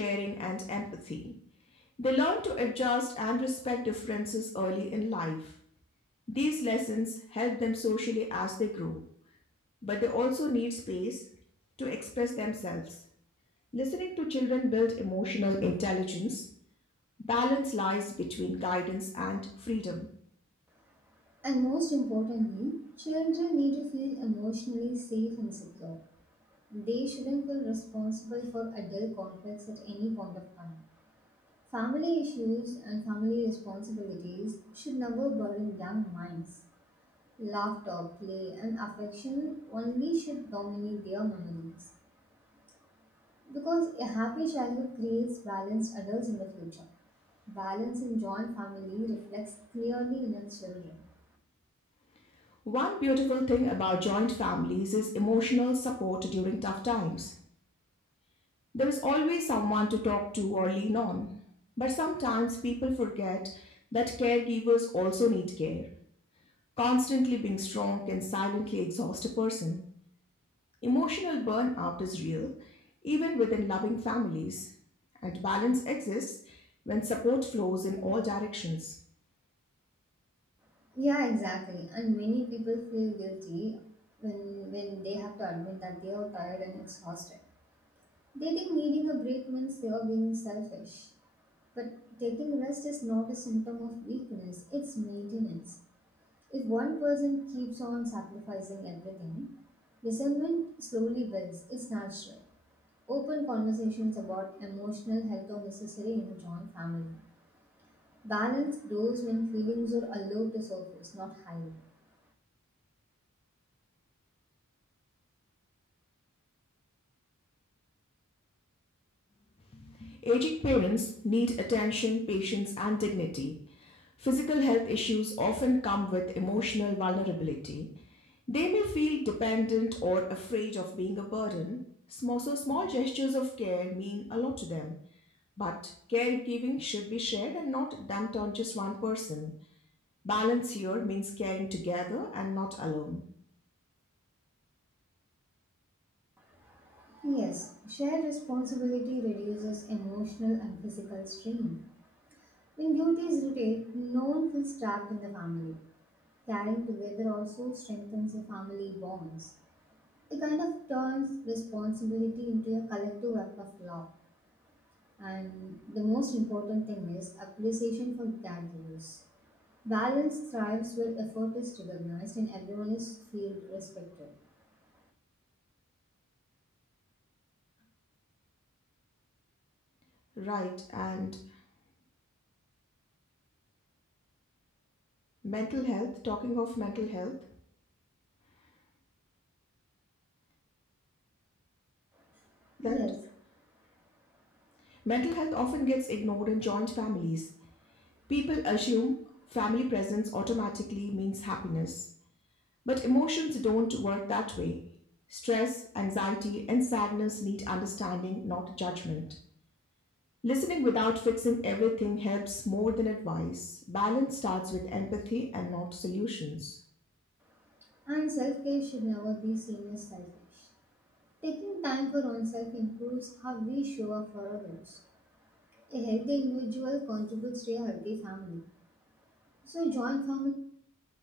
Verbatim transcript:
sharing, and empathy. They learn to adjust and respect differences early in life. These lessons help them socially as they grow, but they also need space to express themselves. Listening to children builds emotional intelligence. Balance lies between guidance and freedom. And most importantly, children need to feel emotionally safe and secure. They shouldn't feel responsible for adult conflicts at any point of time. Family issues and family responsibilities should never burden young minds. Laughter, play, and affection only should dominate their memories. Because a happy childhood creates balanced adults in the future. Balance in joint family reflects clearly in its children. One beautiful thing about joint families is emotional support during tough times. There is always someone to talk to or lean on. But sometimes people forget that caregivers also need care. Constantly being strong can silently exhaust a person. Emotional burnout is real, even within loving families, and balance exists when support flows in all directions. Yeah, exactly. And many people feel guilty when, when they have to admit that they are tired and exhausted. They think needing a break means they are being selfish. But taking rest is not a symptom of weakness, it's maintenance. If one person keeps on sacrificing everything, resentment slowly builds. It's natural. Open conversations about emotional health are necessary in a joint family. Balance grows when feelings are allowed to surface, not hide. Aging parents need attention, patience, and dignity. Physical health issues often come with emotional vulnerability. They may feel dependent or afraid of being a burden. Small, so small gestures of care mean a lot to them. But caregiving should be shared and not dumped on just one person. Balance here means caring together and not alone. Yes, shared responsibility reduces emotional and physical strain. When duties rotate, no one feels trapped in the family. Carrying together also strengthens the family bonds. It kind of turns responsibility into a collective act of love. And the most important thing is appreciation for caregivers. Balance thrives where effort is recognized and everyone is feel respected. Right, and mental health, talking of mental health, that Yes, mental health often gets ignored in joint families. People assume family presence automatically means happiness. But emotions don't work that way. Stress, anxiety, and sadness need understanding, not judgment. Listening without fixing everything helps more than advice. Balance starts with empathy and not solutions. and self care should never be seen as selfish. Taking time for oneself improves how we show up for others. A healthy individual contributes to a healthy family. So, joint family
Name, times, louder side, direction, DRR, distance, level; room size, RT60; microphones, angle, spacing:
voice 1, 0.0-1.3 2.0-5.5 6.3-9.0 9.8-11.2 11.8-13.0 13.7-16.5 17.2-20.1 52.7-57.3 58.7-61.3 61.8-65.9 66.8-69.8 70.8-72.7 73.0-74.7 75.2-78.9 119.7-123.5 123.8-127.9 128.5-131.8 132.1-135.0 135.6-139.5 140.2-143.2 180.4-181.3 185.4-187.3 192.8-193.0 195.1-197.4 198.3-199.2 199.5-202.1 202.9-204.8 205.3-209.2 210.4-216.8, left 2 dB, 25° left, 1 dB, 0.5 m, -31 dB
voice 2, 21.4-26.0 26.7-30.8 31.7-36.5 37.4-41.8 43.4-46.8 47.5-51.0 80.9-83.8 84.2-87.4 88.3-91.1 91.7-91.9 92.2-95.7 96.5-99.5 100.0-102.4 103.1-107.2 108.2-111.7 146.7-151.8 152.8-155.8 156.5-159.5 160.3-164.1 165.2-169.2 169.8-174.3 192.8-193.1 218.1-220.7 221.4-225.0 225.9-228.6 229.6-230.5, equal, 10° right, 0 dB, 0.9 m, -34 dB
5.6 x 2.7 x 3.1 m, 0.63 s
head